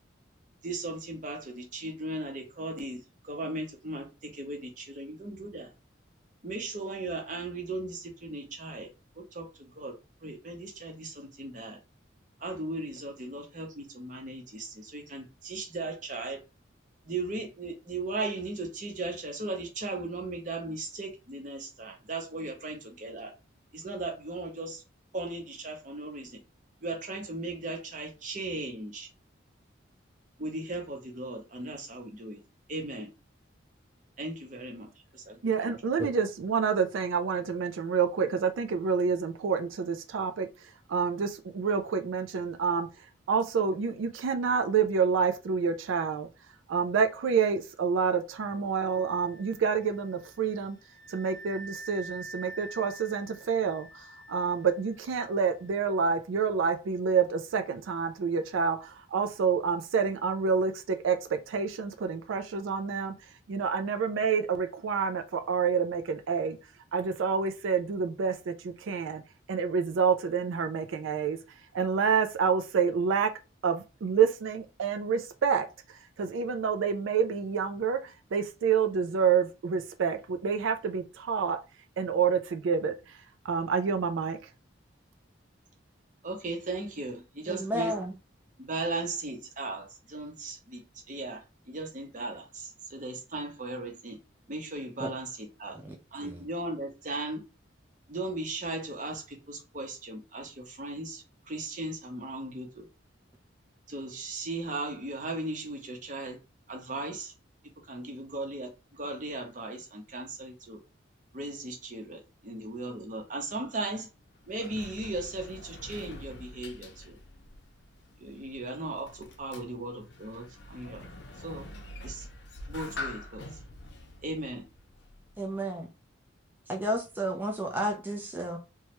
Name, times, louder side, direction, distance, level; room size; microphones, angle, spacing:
voice 1, 0.6-4.1 4.3-5.7 6.4-8.9 9.2-10.0 10.2-11.8 12.4-16.4 17.1-23.3 23.7-24.8 25.1-26.4 26.8-29.1 30.4-32.4 32.7-33.1 34.2-35.4 35.7-35.8 86.2-87.9 88.6-94.2 94.5-95.8 96.1-97.4 98.1-102.9 103.9-106.4 106.7-107.3 107.9-110.8 111.3-114.1 114.5-117.2 118.2-121.1 121.4-121.7 122.0-122.3 122.7-123.4 124.2-124.6, right 2 dB, 40° right, 0.7 m, -37 dB
voice 2, 35.4-40.5 40.9-42.9 43.3-46.3 46.7-50.8 51.1-53.9 54.3-63.1 63.5-66.6 66.9-69.2 69.5-71.4 71.7-73.3 73.6-75.7 76.2-78.0 78.3-81.6 82.0-82.9 83.5-84.4, right 6 dB, 80° right, 0.4 m, -28 dB
Wind instrument woodwind instrument, 48.7-56.1, right 2 dB, 25° left, 0.7 m, -47 dB
voice 3, 87.5-88.1 95.0-95.1 95.7-96.0 96.2-96.4 125.4-125.9 126.7-128.6, equal, 10° right, 0.4 m, -32 dB
Sliding door, 114.1-125.5, left 2 dB, 60° left, 0.6 m, -45 dB
3.0 x 2.2 x 2.9 m
head